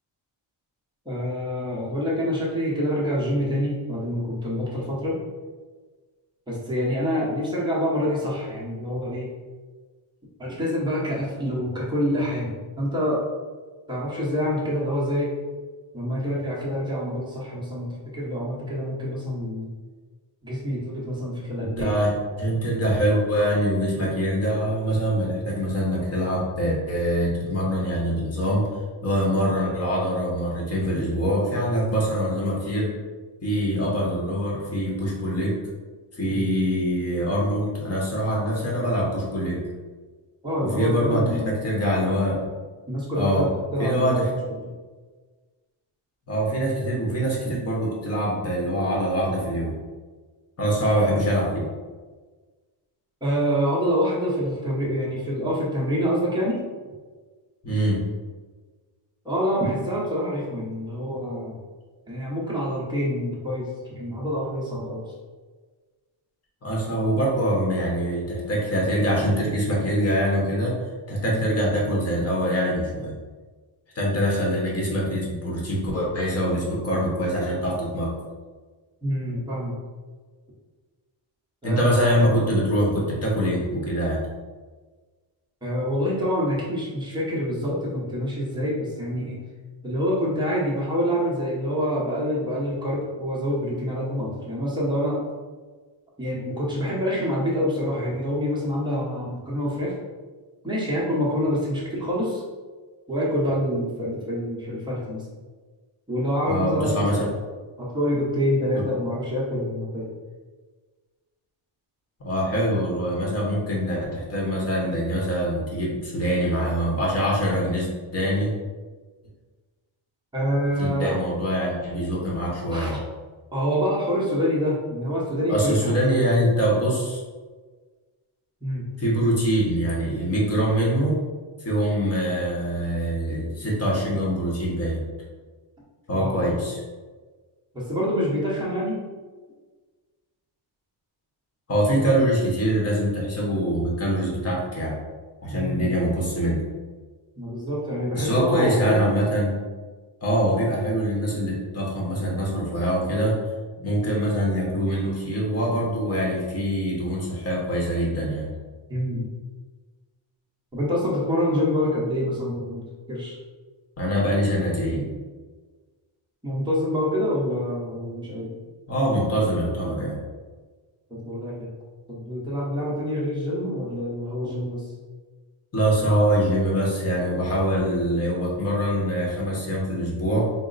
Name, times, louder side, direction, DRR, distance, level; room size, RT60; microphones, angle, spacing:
voice 1, 1.1-5.2 6.5-9.3 10.4-13.2 13.9-15.4 15.9-19.7 20.4-22.0 36.2-36.5 40.4-41.5 42.9-44.3 44.6-44.7 53.2-56.6 59.2-61.6 62.1-65.0 71.3-71.4 79.0-79.7 81.6-82.2 85.6-89.4 89.8-95.2 96.2-100.0 100.6-102.4 103.1-105.3 106.1-107.4 107.8-110.1 120.3-121.2 122.7-123.0 123.5-126.2 128.6-128.9 136.1-136.4 137.7-139.0 142.0-142.1 145.5-145.9 147.4-149.1 158.9-159.3 160.7-163.4 166.4-168.6 171.1-171.7 172.1-174.9, equal, 10° right, -6 dB, 0.7 m, -26 dB
voice 2, 21.6-28.7 29.0-32.9 33.4-35.6 36.1-39.6 40.6-42.5 43.1-43.5 43.8-44.3 46.3-49.7 50.6-51.7 57.6-58.0 59.6-59.7 66.6-70.8 71.1-73.1 73.9-78.1 81.6-84.3 106.5-107.3 108.7-108.8 112.2-118.5 120.8-123.0 125.5-127.2 129.0-131.2 131.6-135.0 136.1-136.8 141.7-145.0 145.4-146.6 148.1-149.5 150.2-153.4 153.8-158.5 164.0-165.1 168.9-170.2 175.7-180.5, equal, 30° left, -3 dB, 0.9 m, -24 dB
4.2 x 2.0 x 3.9 m, 1.4 s
wide cardioid pair, 175°, 50 cm